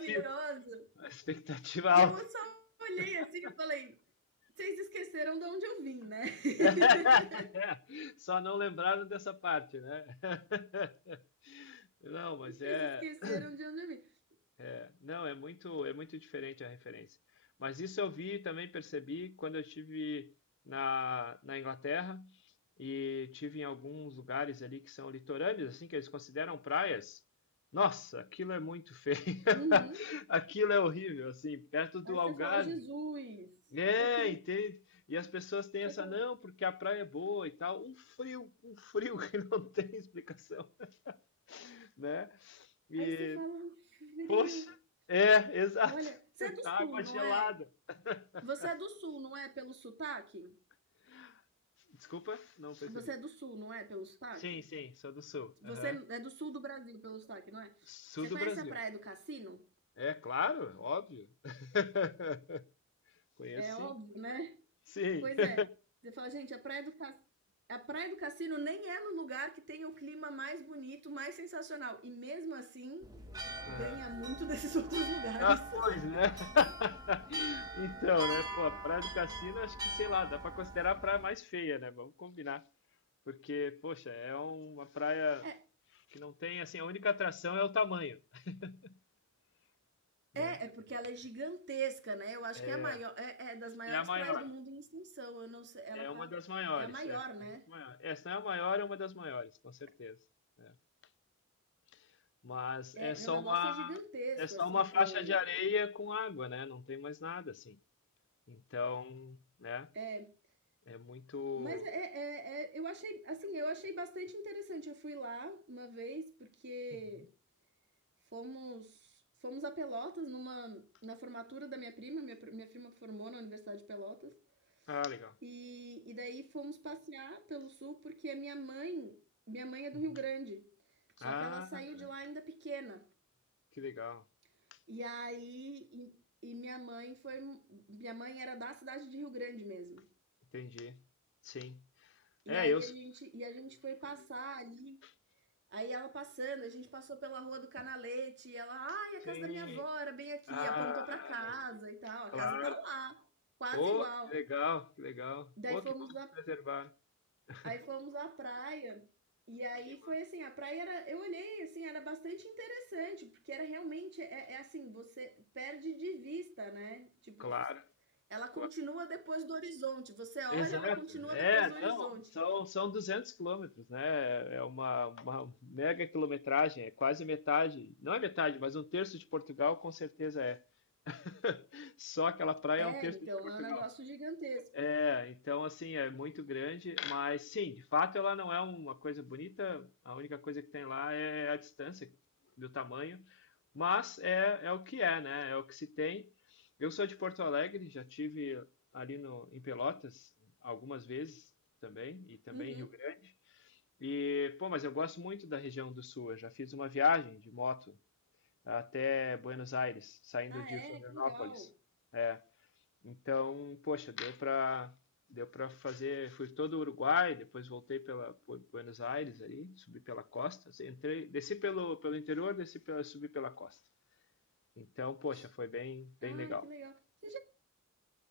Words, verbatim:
maravilhoso. A expectativa alta. Eu só olhei assim e falei, vocês esqueceram de onde eu vim, né? Só não lembraram dessa parte, né? Não, mas vocês é... Vocês esqueceram de onde eu vim. É, não, é muito, é muito diferente a referência. Mas isso eu vi e também percebi quando eu estive na, na Inglaterra e tive em alguns lugares ali que são litorâneos, assim, que eles consideram praias. Nossa, aquilo é muito feio. Uhum. Aquilo é horrível, assim, perto do Algarve. Jesus. É, entende? E as pessoas têm essa, não, porque a praia é boa e tal. Um frio, um frio que não tem explicação. Né? E... Aí você fala um frio. Poxa, é, exato. Olha, você é do sul, água gelada. É? Você é do sul, não é? Pelo sotaque? Desculpa, não percebi. Você é do sul, não é? Pelo sotaque? Sim, sim, sou do sul. Você uhum. é do sul do Brasil, pelo sotaque, não é? Sul Você do conhece Brasil. A Praia do Cassino? É, claro, óbvio. Conheço. É óbvio, né? Sim. Pois é. Você fala, gente, a Praia do Cassino... A Praia do Cassino nem é no lugar que tem o clima mais bonito, mais sensacional. E mesmo assim, ganha muito desses outros lugares. Ah, pois, né? Então, né? Pô, a Praia do Cassino, acho que, sei lá, dá pra considerar a praia mais feia, né? Vamos combinar. Porque, poxa, é uma praia é. que não tem, assim, a única atração é o tamanho. É, é porque ela é gigantesca, né? Eu acho é. que é a maior, é, é das maiores é maior. praias do mundo em extensão. Eu não sei, ela é uma tá, das maiores. É a maior, é, né? Maior. Essa não é a maior, é uma das maiores, com certeza. É. Mas é, é só uma, é só uma assim, faixa de areia com água, né? Não tem mais nada, assim. Então, né? É. É muito... Mas é, é, é, eu achei, assim, eu achei bastante interessante. Eu fui lá uma vez, porque uhum. fomos... Fomos a Pelotas numa, na formatura da minha prima. Minha, minha prima formou na Universidade de Pelotas. Ah, legal. E, e daí fomos passear pelo sul, porque a minha mãe... Minha mãe é do Rio Grande. Só ah, que ela saiu de lá ainda pequena. Que legal. E aí... E, e minha mãe foi... Minha mãe era da cidade de Rio Grande mesmo. Entendi. Sim. E, é, eu... a gente, e a gente foi passar ali... Aí ela passando, a gente passou pela Rua do Canalete, e ela, ai, a casa Sim. da minha avó era bem aqui, ah, apontou pra casa e tal, a claro. casa tá lá, quase oh, igual. Que legal, que legal. Daí oh, fomos lá, preservar. Aí fomos à praia, e aí foi assim, a praia era, eu olhei assim, era bastante interessante, porque era realmente, é, é assim, você perde de vista, né? Tipo, claro. Ela continua depois do horizonte. Você olha, Exato. ela continua depois é, do não, horizonte. São, são duzentos quilômetros, né? É uma, uma mega quilometragem, é quase metade. Não é metade, mas um terço de Portugal com certeza é. Só aquela praia é, é um terço então, de Portugal. É um negócio gigantesco. É, então assim, é muito grande, mas sim, de fato ela não é uma coisa bonita. A única coisa que tem lá é a distância do tamanho, mas é, é o que é, né? É o que se tem. Eu sou de Porto Alegre, já tive ali no, em Pelotas algumas vezes também, e também uhum. em Rio Grande. E, pô, mas eu gosto muito da região do Sul. Eu já fiz uma viagem de moto até Buenos Aires, saindo ah, de é? Florianópolis. É. Então, poxa, deu para deu para fazer... Fui todo o Uruguai, depois voltei pela, por Buenos Aires, aí, subi pela costa. Entrei, desci pelo, pelo interior, desci pela, subi pela costa. Então, poxa, foi bem, bem ah, legal. Que legal. Você já,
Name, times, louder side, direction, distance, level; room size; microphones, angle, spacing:
voice 1, 0.0-0.9 1.9-4.0 4.6-7.4 12.4-14.1 29.5-30.0 32.1-33.5 34.0-34.4 35.9-36.2 43.0-44.6 45.9-47.6 48.4-50.6 52.9-54.6 55.6-57.7 58.2-59.6 63.6-64.5 65.2-65.6 66.1-67.2 67.7-73.1 73.7-75.8 85.4-85.6 90.4-96.4 96.8-97.6 103.0-105.4 109.9-110.3 111.6-117.3 118.3-119.0 119.4-124.4 125.4-129.2 129.5-130.7 131.2-133.1 134.9-136.1 136.4-140.1 142.5-145.0 145.7-153.2 153.6-154.3 155.6-156.4 157.6-159.1 159.5-167.5 168.3-172.2 182.8-184.7 202.5-202.9 210.5-211.7 225.3-225.4 226.2-227.0 227.2-227.4, right 2 dB, 55° right, 2.2 m, -41 dB
voice 2, 1.0-2.2 6.6-11.2 11.5-13.4 14.6-17.1 17.6-20.3 20.7-22.3 22.8-27.2 27.7-32.7 33.7-34.8 35.1-41.2 41.5-43.4 44.3-44.6 45.1-46.0 46.4-48.4 51.1-51.3 52.1-52.9 54.4-55.9 57.9-58.7 60.0-62.6 63.4-63.9 64.9-65.7 73.6-73.9 75.4-82.6 83.3-85.4 86.1-88.8 90.4-90.5 92.6-93.0 93.9-94.5 95.9-97.2 97.7-100.2 100.6-100.7 102.4-103.9 104.4-107.8 108.5-109.9 110.9-111.8 124.9-125.3 131.2-132.1 133.8-134.2 140.5-141.0 141.5-141.8 142.5-142.9 149.3-149.8 150.5-151.5 152.3-152.8 153.7-155.8 156.5-156.9 157.5-157.7 167.4-167.8 168.6-168.7 170.5-171.0 171.3-180.6 181.1-183.1 183.6-183.8 184.8-192.1 192.6-193.3 193.7-196.3 196.8-198.6 198.9-200.2 200.6-201.4 201.8-203.2 204.0-207.9 208.7-211.7 212.1-212.4 213.0-214.9 215.3-223.7 224.8-226.7, left 5 dB, 60° left, 0.7 m, -35 dB
sound 1, 73.0-81.3, right 1 dB, 20° right, 2.2 m, -42 dB
18.0 x 6.7 x 7.0 m
head